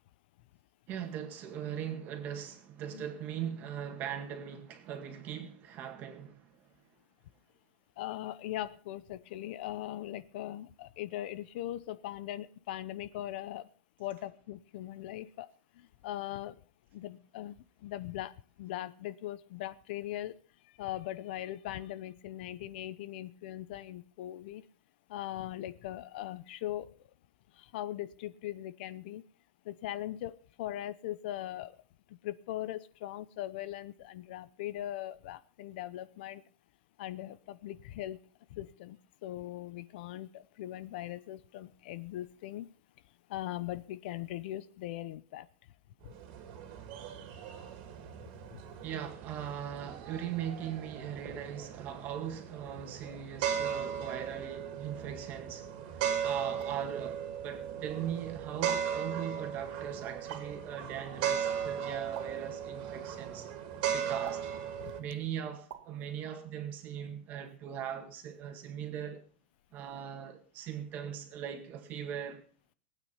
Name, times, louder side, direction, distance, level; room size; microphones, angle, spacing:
voice 1, 0.9-6.7 48.8-55.7 55.9-63.5 63.9-64.5 65.0-69.2 69.7-72.4, right 9 dB, 30° right, 2.0 m, -40 dB
voice 2, 8.0-13.7 14.0-15.5 15.8-16.6 16.9-20.4 20.6-24.6 25.1-26.9 27.6-29.2 29.6-31.8 32.2-36.4 37.0-38.2 38.5-42.7 43.3-45.5 46.0-46.1 48.5-48.6 64.8-64.9, left 13 dB, 60° left, 0.8 m, -40 dB
sound 1, 46.0-65.0, right 8 dB, 50° right, 2.6 m, -37 dB
sound 2, 56.6-56.9 58.7-59.1 60.3-60.7 62.1-62.6 64.3-64.7 65.7-66.0, right 11 dB, 65° right, 2.0 m, -47 dB
19.0 x 9.2 x 5.7 m
supercardioid pair, 175°, 6 cm